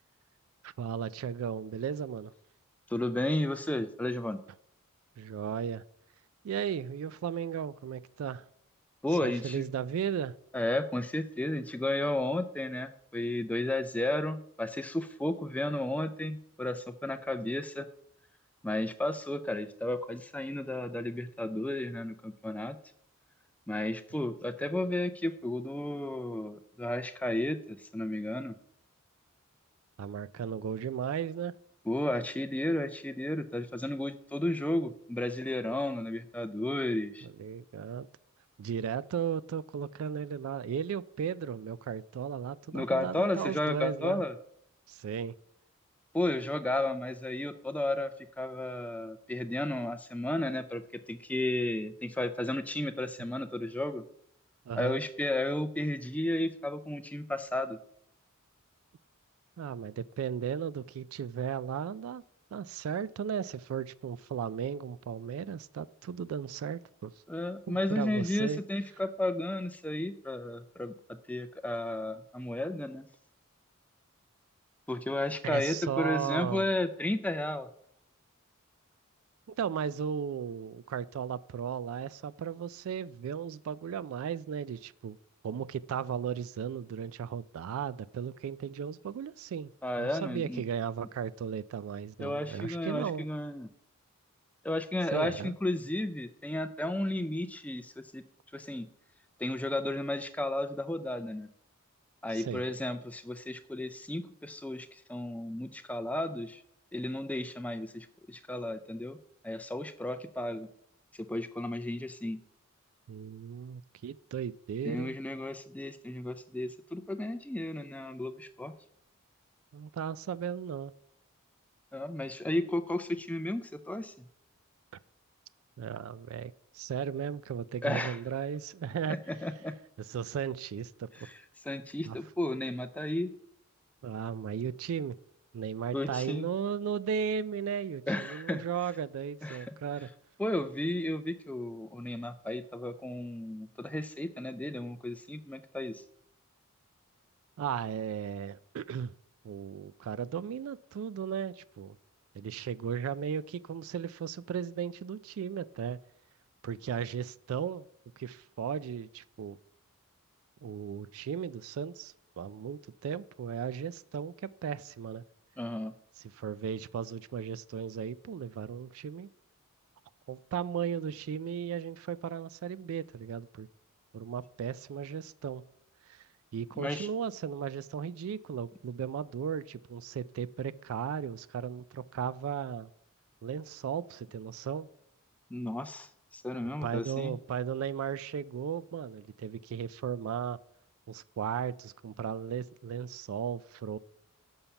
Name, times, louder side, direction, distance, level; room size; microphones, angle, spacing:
voice 1, 0.6-2.3 5.2-5.8 6.4-8.4 9.2-10.4 30.0-31.5 37.4-38.1 38.6-44.2 44.9-45.3 54.7-55.0 59.6-62.2 62.5-67.1 67.7-68.6 75.4-76.7 79.6-85.2 85.4-89.7 90.0-93.3 95.1-95.5 102.3-102.6 113.1-115.2 119.7-120.9 125.8-129.2 130.1-131.1 132.0-132.2 134.0-135.2 135.5-140.1 147.6-149.1 149.4-152.0 152.3-156.0 156.6-157.9 158.2-159.6 160.6-165.2 166.3-169.3 170.3-173.7 174.1-175.6 176.1-176.2 176.5-182.9 183.4-184.9 186.8-190.6 191.1-194.0, right 8 dB, 70° right, 0.3 m, -35 dB
voice 2, 2.9-4.4 9.0-9.7 10.5-17.9 18.6-22.8 23.7-28.6 31.9-37.3 42.7-44.3 46.1-48.1 48.4-54.0 54.8-57.8 67.3-73.1 74.9-77.7 89.8-90.6 92.2-93.7 94.6-98.2 98.5-98.9 99.4-101.5 102.2-106.6 106.9-109.2 109.4-110.7 111.2-112.4 114.8-118.7 121.9-124.3 127.8-128.2 129.1-129.7 131.2-131.4 131.7-133.3 135.9-136.5 138.1-138.6 139.4-139.7 140.4-146.0 165.6-165.9 176.8-177.1 185.5-187.4, left 1 dB, 5° left, 0.4 m, -33 dB
7.0 x 5.6 x 5.7 m
head